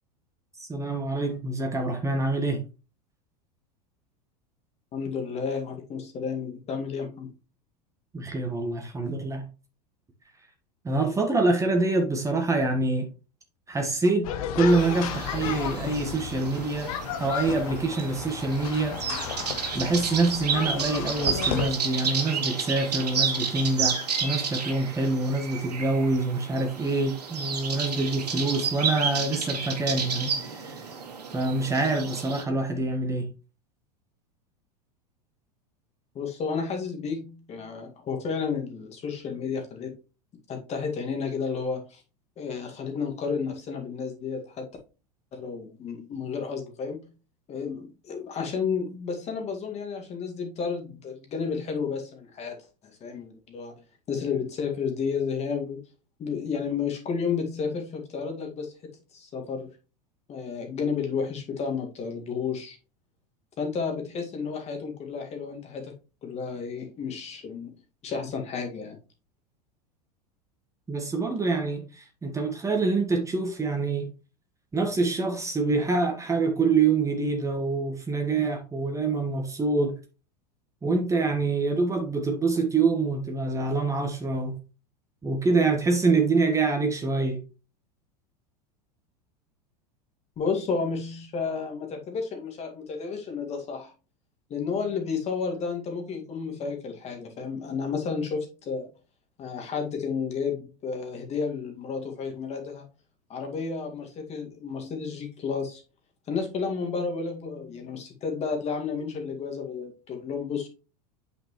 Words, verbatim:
السلام عليكم، ازيك يا عبد الرحمن؟ عامل ايه؟ الحمد لله، وعليكم السلام. بتعمل ايه يا محمد؟ بخير والله الحمد لله. انا الفترة الأخيرة ديت بصراحة يعني حسيت كل ما اجي افتح اي اي سوشيال ميديا او اي ابلكيشن للسوشيال ميديا، بحس نفسي ان انا قليل قوي وسط الناس دي. يعني الناس بتسافر وناس بتنجح وناس شكلهم حلو وناس بتتجوز ومش عارف ايه وناس بتجيب فلوس وانا لسه في مكاني يعني. فمش عارف بصراحة الواحد يعمل ايه. بص، هو انا حاسس بيك. آه، هو فعلا السوشيال ميديا خلت فتحت عينينا كده، اللي هو آه، خلتنا نقارن نفسنا بالناس ديت، حتى لو م- من غير قصد، فاهم؟ آه، عشان بس انا بظن يعني عشان الناس دي بتعرض الجانب الحلو بس من حياتها، فاهم؟ اللي هو الناس اللي بتسافر دي زي هي ب... ب... يعني مش كل يوم بتسافر، فبتعرض لك بس حتة السفر. آه، الجانب الوحش بتاعها ما بتعرضهوش. فانت بتحس ان هو حياتهم كلها حلوه، وانت حياتك كلها ايه، مش مش احسن حاجه يعني. بس برضه يعني انت متخيل ان انت تشوف يعني نفس الشخص بيحقق حاجة كل يوم جديدة وفي نجاح ودايما مبسوط، وانت يعني يا دوبك بتتبسط يوم وتبقى زعلان عشرة وكده، يعني تحس ان الدنيا جاية عليك شوية. بص، هو مش ما تعتبرش مش ما تعتبرش ان ده صح. لان هو اللي بيصور ده انت ممكن يكون مفاكر حاجه، فاهم؟ انا مثلا شفت آه، حد كان جايب آه، هديه لمراته في عيد ميلادها، عربيه مرسيدس مرسيدس جي كلاس. فالناس كلها من بره بيقول لك، يعني الستات بقى تلاقي عامله منشن لجوازها، بتقول لهم بصوا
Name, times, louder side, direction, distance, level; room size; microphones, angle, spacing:
voice 1, 0.6-2.6 8.1-9.4 10.8-13.1 13.7-16.9 17.2-19.0 19.7-30.8 31.3-33.3 70.9-74.1 74.7-79.9 80.8-84.5 85.2-87.4, right 3 dB, 15° right, 1.4 m, -26 dB
voice 2, 4.9-7.3 36.1-39.9 40.5-42.0 42.4-44.7 45.3-47.0 47.5-52.6 53.0-53.7 54.1-55.8 56.2-59.7 60.3-62.8 63.6-65.9 66.2-67.8 68.0-69.0 90.4-93.9 94.5-98.9 99.4-102.9 103.3-105.8 106.3-110.7, left 5 dB, 30° left, 2.1 m, -31 dB
sound 1, 14.2-21.7, left 9 dB, 55° left, 0.9 m, -33 dB
sound 2, 14.7-32.4, right 6 dB, 75° right, 2.0 m, -32 dB
8.8 x 5.6 x 3.1 m
figure-of-eight pair, 85°, 21 cm